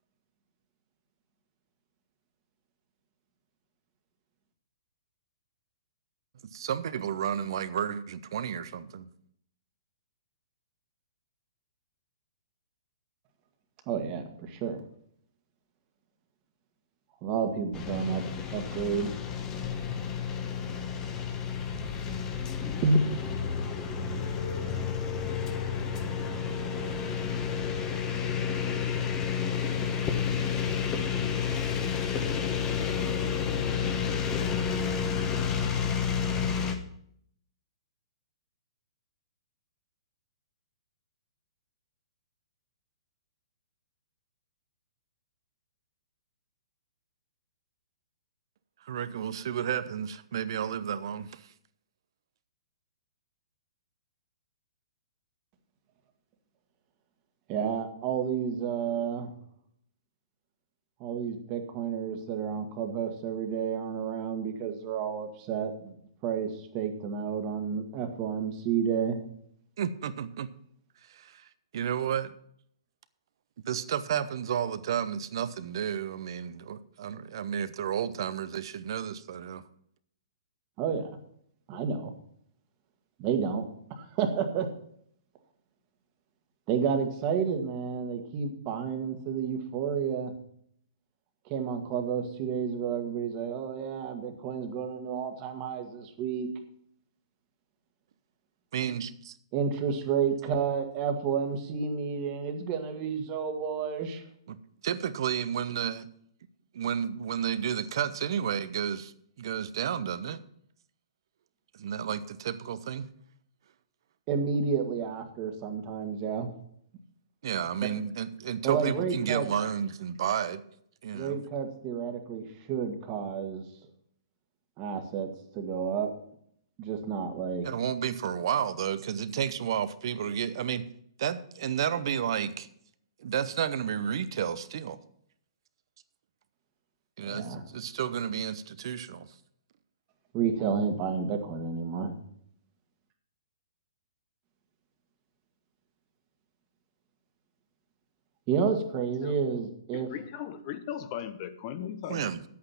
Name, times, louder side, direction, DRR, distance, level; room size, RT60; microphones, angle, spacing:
voice 1, 6.5-9.1 48.8-51.5 69.8-70.5 71.1-71.5 71.7-72.4 73.7-79.6 98.7-99.4 104.5-106.1 106.7-110.4 111.7-113.1 117.4-120.6 121.0-121.4 127.6-130.9 131.2-132.7 133.2-135.0 137.2-139.3 152.1-152.4, right 8 dB, 60° right, 14 dB, 0.7 m, -32 dB
voice 2, 13.9-14.8 17.2-18.2 18.5-19.1 22.8-23.0 57.5-59.3 61.0-66.0 66.2-69.2 80.8-81.1 81.7-82.1 83.2-83.6 83.9-84.7 86.7-90.3 91.4-96.5 99.5-104.2 114.3-116.5 118.6-119.5 121.1-123.6 124.8-126.1 126.8-127.7 137.3-137.6 140.3-142.1 148.5-150.1, right 6 dB, 35° right, 6 dB, 1.6 m, -30 dB
sound 1, 17.7-36.7, left 7 dB, 25° left, 1.3 m, -30 dB
voice 3, 149.9-152.3, left 10 dB, 40° left, 11 dB, 1.0 m, -37 dB
9.7 x 8.4 x 5.8 m, 0.68 s
hypercardioid pair, 135°, 3 cm